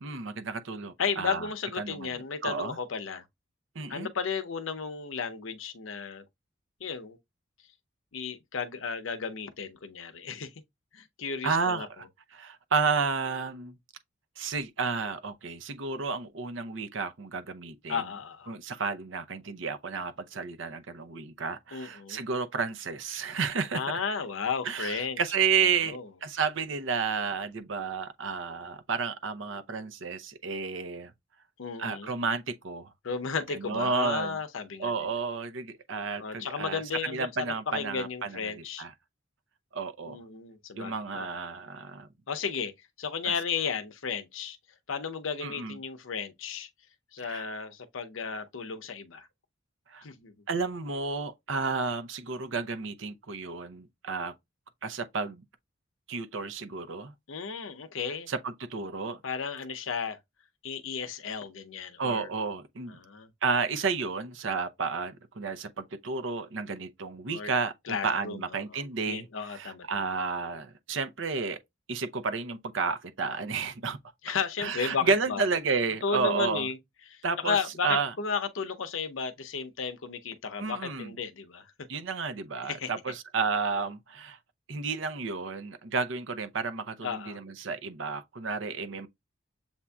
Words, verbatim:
Hmm, magandang katulog, Ay, bago ah, mo sagutin katanungan 'yan, 'yan, may tanong oo. ako pala. Ano Mm. pala yung una mong language na yung i gag ah, gagamitin kunyari? Curious lang Ah, ako. um, si ah, okey siguro ang unang wika kong Oo, gagamitin oo. kung sakaling nakakaintindi ako, nakakapagsalita ng gano'ng wika, Mm. siguro Pranses. Ah, wow French, Kasi oo. ang sabi nila 'di ba, ah, parang ang mga Pranses, eh, ah, Mm. romantiko, Romantiko ba? gano'n. Ah, sabi nga nila. Oo, nag ah, Oh, kag 'tsaka ah, maganda sa yung kanilang masarap pana pana pakinggan yung French. pananalita, oo, Mm, yung mga sabagay. Oh, sige. So, as kunyari ayan French, paano mo Mm. gagamitin yung French sa sa pag, ah, tulong sa iba? Alam mo, um, siguro gagamitin ko 'yun, ah, as a pag-tutor siguro. Hmm, okey. Sa pagtuturo. Parang ano siya, E E-S-L ganyan or Oo, hin ah. ah, isa 'yun sa paan kunyari sa pagtuturo ng ganitong Or wika, kung paano classroom, oo. makaintindi. Yun, oo, tama, tama. Ah, siyempre isip ko pa rin yung pagkakakitaan, eh, 'no. Siyempre, bakit Gano'n ba? talaga, eh, Totoo naman, oo. eh. Tsaka Tapos, bakit ah kung makakatulong ka sa iba at the same time kumikita ka, bakit Mm, hindi, 'di ba? 'yun na nga 'di ba? Tapos, um, hindi lang 'yun, gagawin ko rin para makatulong din Oo. naman sa iba kunwari, eh, may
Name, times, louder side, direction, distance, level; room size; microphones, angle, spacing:
voice 1, 0.0-1.5 1.8-2.1 2.4-2.8 3.7-4.1 11.4-11.9 12.3-13.8 14.4-18.0 18.5-23.8 24.6-31.1 31.8-32.9 33.5-34.4 34.8-38.9 39.7-40.2 40.8-42.1 43.2-43.3 45.4-45.8 47.3-47.4 49.9-50.0 50.5-54.3 54.8-55.4 56.1-57.1 58.3-59.2 62.0-63.0 63.4-71.6 71.9-74.0 74.6-76.7 77.2-77.6 77.8-78.1 80.6-81.1 81.9-84.4 84.7-89.1, right 5 dB, 70° right, 0.7 m, -31 dB
voice 2, 1.0-3.2 3.9-6.2 6.8-7.2 8.1-10.5 10.9-11.9 17.9-18.5 21.7-22.2 23.7-25.2 25.9-26.1 31.6-32.1 33.0-35.1 36.2-38.8 40.1-41.4 42.3-42.7 43.0-44.6 44.9-46.7 47.1-49.3 50.0-50.3 57.3-58.3 59.2-60.2 60.6-62.3 62.9-63.3 67.3-67.5 67.9-68.8 69.0-70.0 74.2-75.4 76.0-76.8 77.1-81.7 82.6-82.9 87.0-87.4, left 6 dB, 80° left, 0.7 m, -34 dB
7.2 x 2.6 x 2.3 m
head